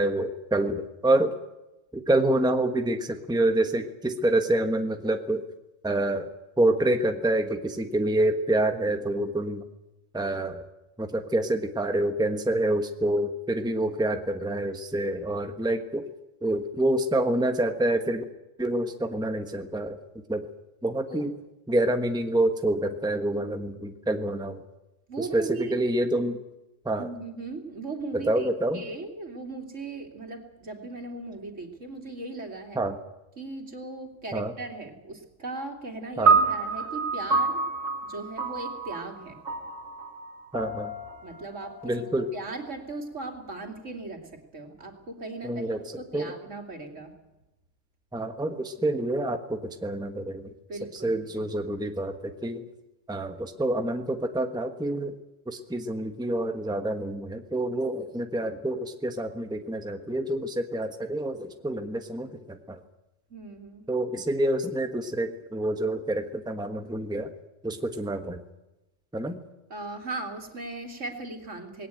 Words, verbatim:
वो विकल्प, और विकल्प होना हो भी देख सकती हो, जैसे किस तरह से अमन मतलब पोर्ट्रे करता है कि किसी के लिए प्यार है तो वो तुम आ, मतलब कैसे दिखा रहे हो, कैंसर है उसको फिर भी वो प्यार कर रहा है उससे, और लाइक वो, वो उसका होना चाहता है फिर भी वो उसका होना नहीं चाहता, मतलब बहुत ही गहरा मीनिंग वो थ्रो करता है वो वाला मूवी कल होना हो। तो वो मूवी स्पेसिफिकली ये तुम, हाँ हम्म वो मूवी बताओ देख बताओ। के वो मुझे मतलब जब भी मैंने वो मूवी देखी है मुझे यही लगा है हाँ कि जो हाँ कैरेक्टर है उसका कहना यही हाँ रहा है कि प्यार जो है वो एक त्याग है। हाँ हाँ मतलब आप किसी से बिल्कुल। प्यार करते हो उसको आप बांध के नहीं रख सकते हो, आपको कहीं ना नहीं कहीं रख उसको सकते। त्यागना पड़ेगा। हाँ, और उसके लिए आपको कुछ करना पड़ेगा। सबसे बिल्कुल। जो जरूरी बात है कि आ, उसको अमन को पता था कि उसकी जिंदगी और ज्यादा नहीं है, तो वो अपने प्यार को उसके साथ में देखना चाहती है जो उसे प्यार करे और उसको लंबे समय तक कर पाए। हम्म। तो इसीलिए उसने दूसरे, वो जो कैरेक्टर का नाम मैं भूल गया, उसको चुना था, है ना। अ, हाँ उसमें सैफ अली खान थे।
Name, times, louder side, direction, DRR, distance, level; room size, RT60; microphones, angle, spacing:
voice 1, 0.0-1.3 1.9-5.4 5.8-6.3 6.6-9.6 10.1-10.6 11.0-16.0 16.4-18.2 18.6-20.0 20.3-20.4 20.8-21.3 21.7-24.6 25.2-26.4 26.8-27.1 28.2-28.8 32.7-33.0 34.3-34.5 36.2-36.4 40.5-40.9 41.8-42.3 45.4-45.8 46.1-46.3 48.1-50.5 50.9-52.7 53.1-55.1 55.5-62.8 63.9-67.3 67.6-68.4 69.1-69.4, right 1 dB, 5° right, 6 dB, 1.2 m, -27 dB
voice 2, 25.1-25.8 27.0-32.8 33.4-37.6 38.0-39.4 41.2-41.9 42.3-47.2 50.7-51.5 63.3-63.8 69.7-71.9, right 3 dB, 70° right, 3 dB, 3.1 m, -38 dB
sound 1, 36.3-42.7, right 4 dB, 90° right, 2.7 m, -28 dB
20.0 x 18.0 x 9.1 m, 0.97 s
omnidirectional pair, 1.3 m